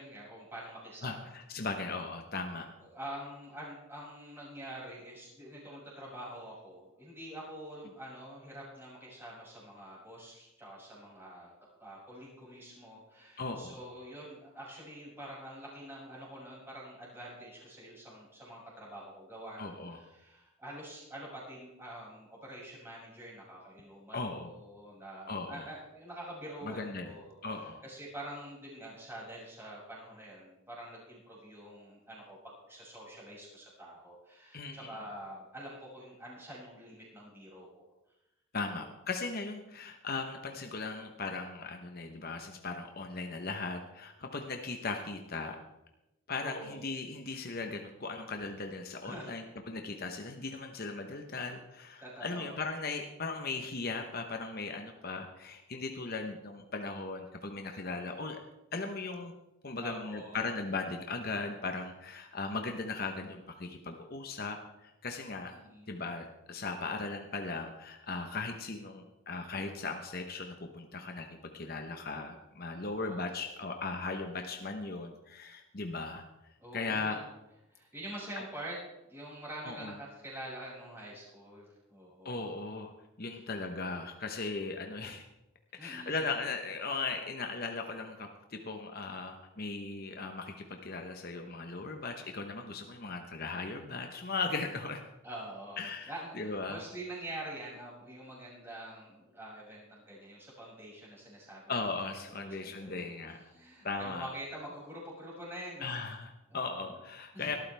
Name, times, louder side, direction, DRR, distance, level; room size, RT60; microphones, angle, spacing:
voice 1, 0.0-1.2 2.8-11.5 11.8-32.4 32.7-37.8 38.7-38.8 46.4-46.8 49.0-49.2 52.0-52.6 59.8-60.6 65.4-66.1 73.0-73.5 76.6-77.2 77.7-78.7 79.1-82.5 85.8-86.3 95.2-101.7 102.3-103.1 103.5-106.0 106.5-107.0 107.3-107.6, right 1 dB, 10° right, -6 dB, 6.6 m, -46 dB
voice 2, 1.0-2.7 13.4-13.8 19.6-20.0 24.1-24.5 25.3-25.7 26.6-27.1 27.4-27.8 34.5-35.0 38.5-45.6 46.3-58.4 58.7-59.3 59.6-65.5 65.9-76.2 76.7-77.2 78.4-78.5 79.6-79.9 82.2-82.9 83.2-85.2 85.8-95.0 95.8-96.1 96.3-96.8 101.7-103.4 103.8-104.3 105.8-107.6, left 3 dB, 45° left, 4 dB, 1.0 m, -38 dB
19.5 x 13.5 x 3.5 m, 0.94 s
head